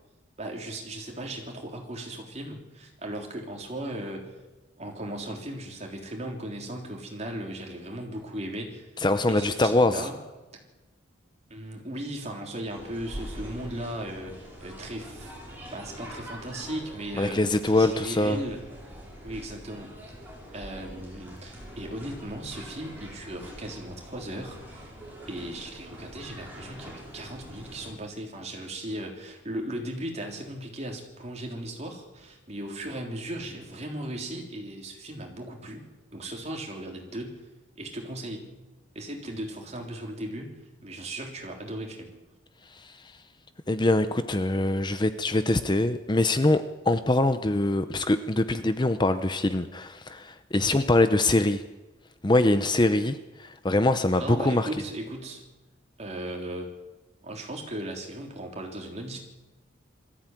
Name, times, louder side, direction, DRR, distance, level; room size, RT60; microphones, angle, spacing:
voice 1, 0.4-4.3 4.8-8.9 9.3-10.1 11.5-15.4 15.7-18.6 19.2-19.9 20.5-24.9 25.3-35.8 36.1-37.4 37.8-38.5 39.0-42.1 50.6-50.8 54.1-55.4 56.0-56.7 57.2-59.2, right 1 dB, 35° right, 1 dB, 3.6 m, -37 dB
voice 2, 9.0-10.1 17.2-18.4 42.7-42.9 43.7-51.6 52.2-54.7, left 2 dB, 25° left, 10 dB, 0.7 m, -23 dB
sound 1, 12.7-27.9, equal, 10° right, 6.4 m, -44 dB
21.0 x 14.5 x 9.2 m, 1.1 s
head